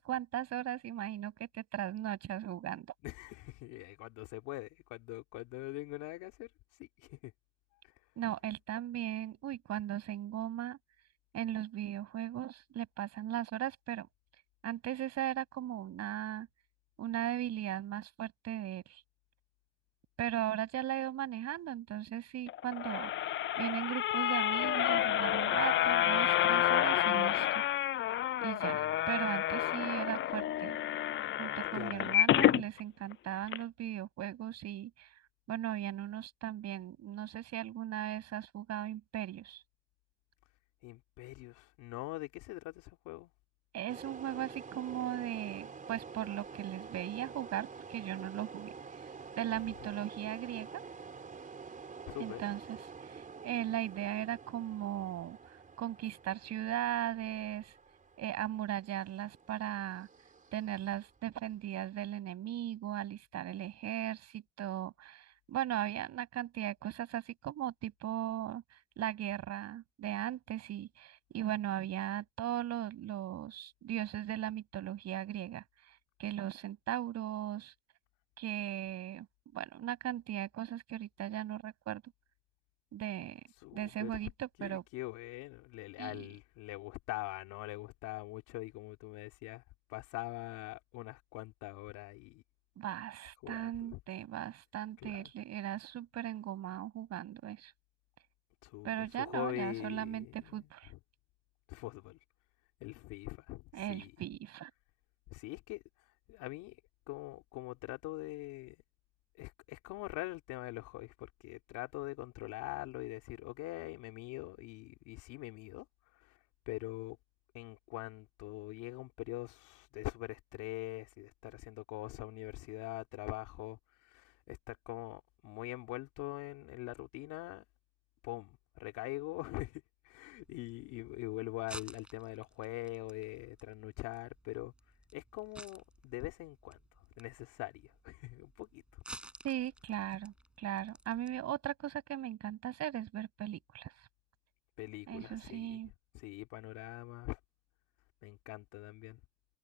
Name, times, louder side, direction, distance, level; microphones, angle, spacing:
voice 1, 0.0-2.9 8.2-10.8 11.3-14.1 14.6-16.5 17.0-19.0 20.2-23.1 23.6-27.6 28.4-30.8 31.4-35.1 35.5-39.6 43.7-48.7 49.4-50.8 52.2-52.8 53.0-55.4 55.8-57.7 58.2-60.1 60.5-77.7 78.4-79.3 79.5-82.0 82.9-83.4 83.7-84.8 86.0-86.3 92.8-97.7 98.8-100.9 103.7-104.7 139.4-143.9 145.1-145.9, right 12 dB, 60° right, 7.9 m, -38 dB
voice 2, 3.0-6.5 6.8-7.3 7.8-7.9 28.7-29.0 31.7-32.2 40.8-43.3 49.6-49.8 52.1-52.4 83.6-84.3 84.6-89.6 89.9-92.4 93.4-94.0 95.0-95.3 98.6-101.0 101.7-102.2 102.8-104.1 105.3-105.8 106.3-106.8 107.1-108.8 109.4-115.9 116.2-116.4 116.7-117.2 117.5-127.6 128.2-134.7 135.1-136.8 137.2-139.0 144.8-145.8 146.1-147.4 148.2-149.2, left 19 dB, 85° left, 4.0 m, -43 dB
sound 1, 22.5-32.6 33.1-33.2 33.5-33.6, left 13 dB, 40° left, 0.5 m, -29 dB
sound 2, 43.9-61.5, right 5 dB, 25° right, 4.0 m, -49 dB
sound 3, 130.4-141.4, right 1 dB, 5° right, 6.0 m, -54 dB
cardioid pair, 110°, 30 cm